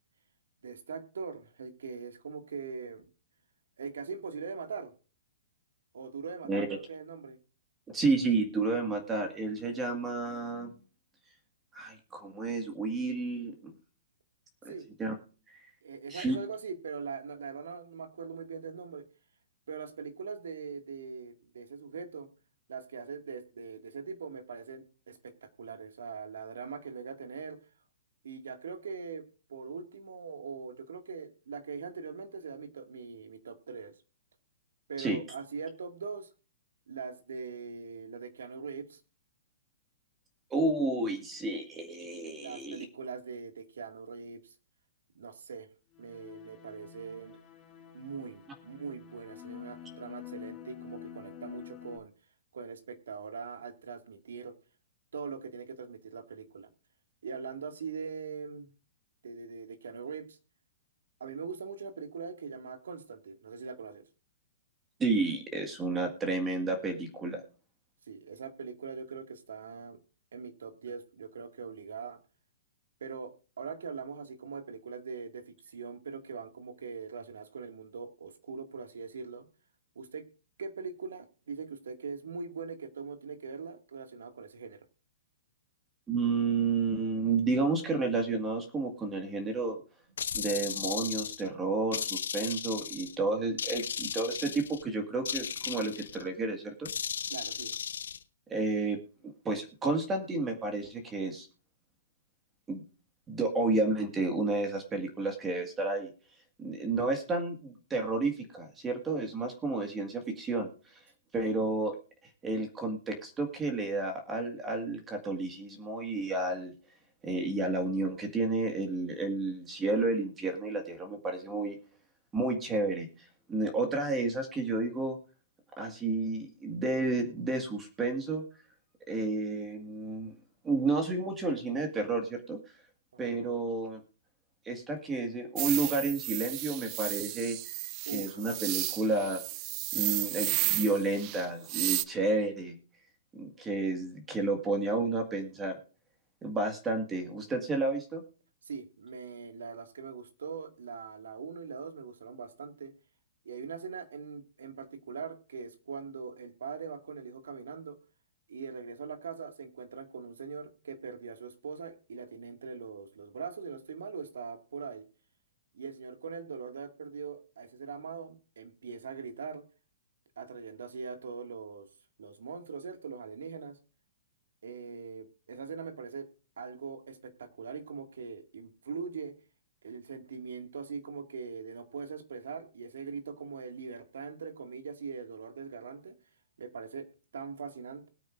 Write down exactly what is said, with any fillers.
de este actor, el que es como que el que hace imposible de matar, o duro de matar, creo que Eh, es el nombre. sí, sí, Duro de Matar. Él se llama... Ay, ¿cómo es? Will... Se Sí, llama... eh, exacto, algo así, pero la, la, la verdad no, no me acuerdo muy bien del nombre. Pero las películas de, de, de ese sujeto, las que hace de, de, de ese tipo, me parecen espectaculares. O sea, la drama que llega a tener. Y ya creo que por último, o yo creo que la que dije anteriormente será mi top, mi, mi top tres. Sí. Pero así de top dos las de, las de Keanu Reeves, Uy, las sí. películas de, de Keanu Reeves, no sé, me, me parecen muy, muy buenas. Tienen una trama excelente y como que conecta mucho con, con el espectador a- al transmitir todo lo que tiene que transmitir la película. Y hablando así de, de, de, de- de Keanu Reeves, a mí me gusta mucho una película que se llama Constantine, no sé si la conoces. Sí, es una tremenda película. Sí, esa película yo creo que está en mi top diez yo creo que obligada. Pero ahora que hablamos así como de películas de, de ficción, pero que van como que relacionadas con el mundo oscuro, por así decirlo, ¿usted qué película dice que usted que es muy buena y que todo el mundo tiene que verla relacionada con ese género? Mm, digamos que relacionados como con el género de demonios, terror, suspenso y todo, e- eh, y todo este tipo que yo creo que es como a lo que te refieres, ¿cierto? Claro, sí. Eh, pues Constantine me parece que es do- obviamente una de esas películas que debe estar ahí. No es tan terrorífica, ¿cierto? Es más como de ciencia ficción, pero el contexto que le da al, al catolicismo y, al, eh, y a la unión que tiene el, el cielo, el infierno y la tierra me parece muy, muy chévere. Otra de esas que yo digo así de, de suspenso, eh, no soy mucho del cine de terror, ¿cierto? Ajá. Pero esta que es Un lugar en silencio me parece que es una Uf. película mm, eh, violenta, eh, chévere, que, es- que lo pone a uno a pensar bastante. ¿Usted se la ha visto? Sí, me, la verdad es que me gustó, la, la uno y la dos me gustaron bastante. Y hay una escena en, en particular que es cuando el padre va con el hijo caminando y de regreso a la casa se encuentran con un señor que perdió a su esposa y la tiene entre los, los brazos, y no estoy mal, o está por ahí. Y el señor con el dolor de haber perdido a ese ser amado empieza a gritar, atrayendo así a todos los, los monstruos, ¿cierto? Los alienígenas. Eh, esa escena me parece algo espectacular y como que influye el sentimiento así como que de no puedes expresar, y ese grito como de libertad entre comillas y de dolor desgarrante me parece tan fascinante.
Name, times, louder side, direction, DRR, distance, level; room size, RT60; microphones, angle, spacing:
voice 1, 0.6-3.1 3.8-4.9 5.9-7.4 9.7-9.8 14.7-14.9 15.8-19.1 19.7-22.3 22.7-27.6 28.2-33.9 34.9-36.3 36.9-39.0 42.4-44.5 45.2-45.7 46.0-47.4 47.9-52.1 52.5-54.6 55.1-56.7 57.2-58.7 59.2-60.4 61.2-64.1 68.1-70.0 70.3-72.2 73.0-79.5 80.0-80.3 80.6-84.9 97.3-97.8 133.1-133.6 138.0-138.4 148.7-152.9 153.5-158.0 158.5-165.1 165.7-169.6 170.4-171.9 172.2-173.8 174.6-176.3 176.6-179.3 179.8-186.1 186.6-187.1 187.3-188.1, right 5 dB, 90° right, 7 dB, 2.0 m, -41 dB
voice 2, 7.9-10.7 11.7-13.7 14.6-14.7 15.0-15.1 15.5-15.6 16.1-16.4 35.0-35.2 40.5-42.8 65.0-67.4 86.1-89.8 90.3-96.9 98.5-99.0 99.2-101.5 102.7-102.8 103.3-106.1 106.6-111.0 111.3-112.0 112.4-116.7 117.2-121.8 122.3-123.1 123.5-125.2 125.8-128.4 129.1-130.4 130.6-132.6 133.2-134.0 134.7-137.7 138.1-139.4 139.9-142.8 143.3-145.7 146.4-148.2, right 3 dB, 10° right, 5 dB, 1.8 m, -31 dB
sound 1, 45.9-52.0, left 10 dB, 15° left, 4.5 m, -48 dB
sound 2, 90.2-91.5 91.9-93.2 93.6-94.8 95.2-96.2 96.8-98.2, left 7 dB, 80° left, 0.8 m, -36 dB
sound 3, 135.6-142.0, right 18 dB, 25° right, 0.4 m, -33 dB
21.0 x 8.9 x 2.5 m, 0.37 s
hypercardioid pair, 170°, 0 cm